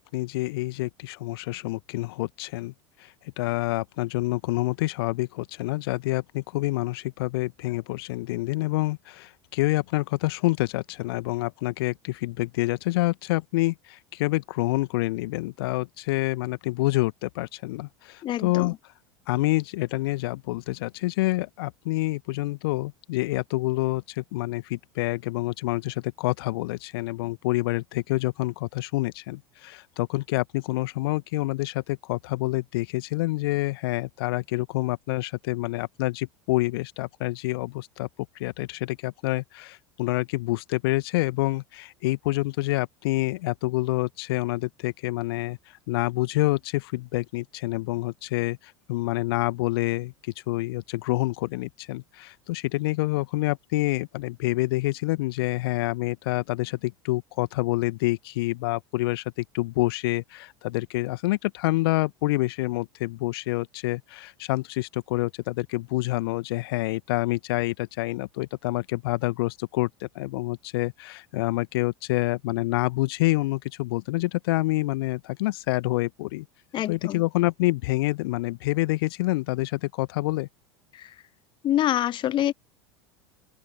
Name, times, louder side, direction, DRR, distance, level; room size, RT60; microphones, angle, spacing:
voice 1, 0.0-2.7 3.0-18.7 19.3-38.1 38.3-45.6 45.9-50.1 50.5-59.2 59.5-76.4 76.8-80.5, left 20 dB, 55° left, 1.7 m, -27 dB
voice 2, 18.2-18.7 76.7-77.2 80.9-81.1 81.6-82.5, left 12 dB, 35° left, 0.9 m, -26 dB
open air
figure-of-eight pair, 75°, 15 cm